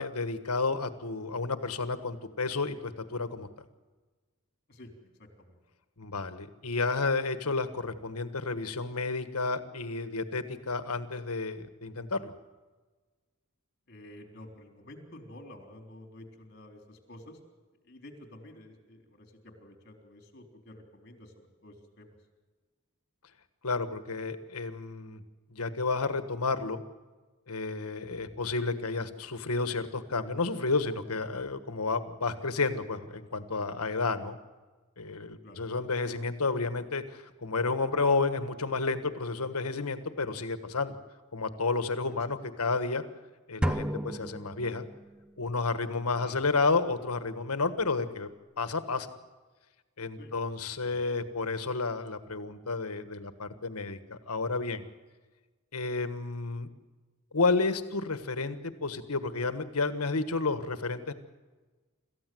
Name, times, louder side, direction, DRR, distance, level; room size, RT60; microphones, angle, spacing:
voice 1, 0.0-3.5 6.0-12.3 23.6-25.2 25.5-26.8 27.5-34.4 35.0-40.9 41.3-43.0 43.5-44.9 45.4-48.3 48.6-49.1 50.0-54.8 55.7-56.7 57.3-61.1, left 3 dB, 90° left, 10 dB, 1.5 m, -31 dB
voice 2, 5.2-5.6 13.9-17.4 17.8-22.1 35.4-35.6 46.1-46.4 50.2-50.5, left 1 dB, 45° left, 3 dB, 3.7 m, -50 dB
sound 1, 43.6-45.3, equal, 5° right, 0.6 m, -33 dB
26.5 x 14.5 x 7.8 m, 1.3 s
head